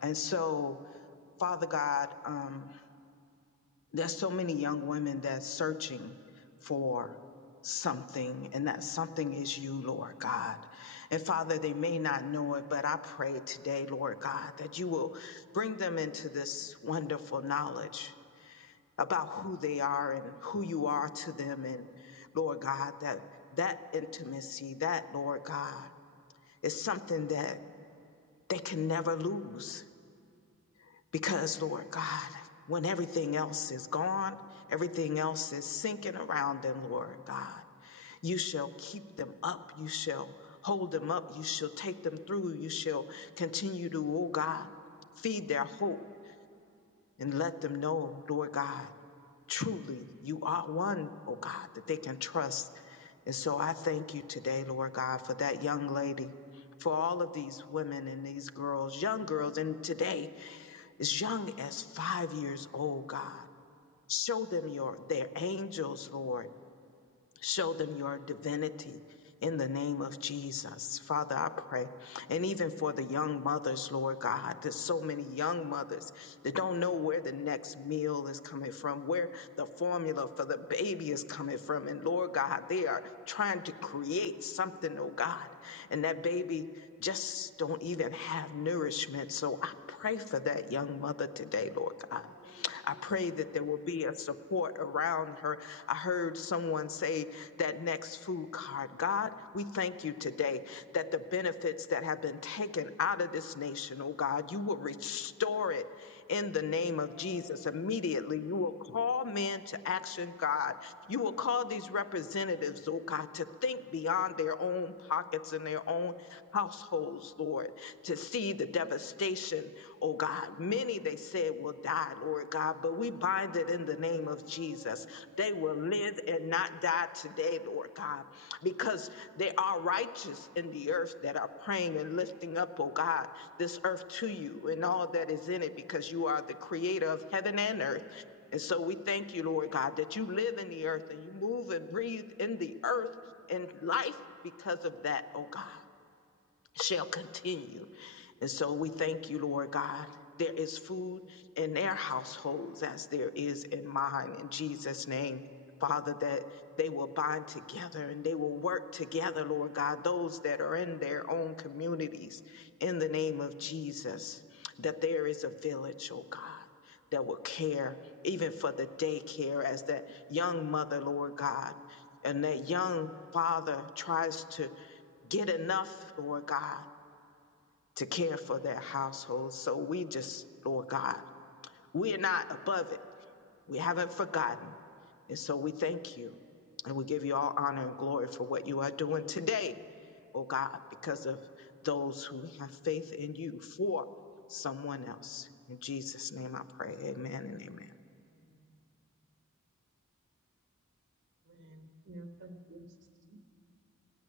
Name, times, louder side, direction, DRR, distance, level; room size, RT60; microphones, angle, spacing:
voice 1, 0.0-0.8 1.4-2.7 3.9-6.2 6.6-7.2 7.6-18.1 18.4-23.2 23.5-25.9 26.6-27.6 28.5-29.8 31.1-44.7 45.2-46.0 47.2-48.9 49.5-56.3 56.8-63.5 64.1-66.5 67.4-69.0 69.4-92.3 92.5-125.0 125.4-138.2 138.5-143.2 143.5-144.2 144.6-145.8 146.8-155.4 155.8-156.4 156.8-168.0 168.2-174.9 175.2-176.9 178.0-181.2 181.9-183.0 183.7-184.7 185.3-186.3 186.8-189.8 190.3-191.4 191.8-194.1 194.5-197.9, left 6 dB, 65° left, 14 dB, 0.5 m, -34 dB
voice 2, 92.2-93.2 107.1-107.6 124.1-125.6 198.1-198.7, right 1 dB, 40° left, -1 dB, 1.4 m, -54 dB
voice 3, 201.5-202.9 203.3-203.6, right 1 dB, 60° right, 3 dB, 0.8 m, -50 dB
16.5 x 9.2 x 7.7 m, 2.5 s
head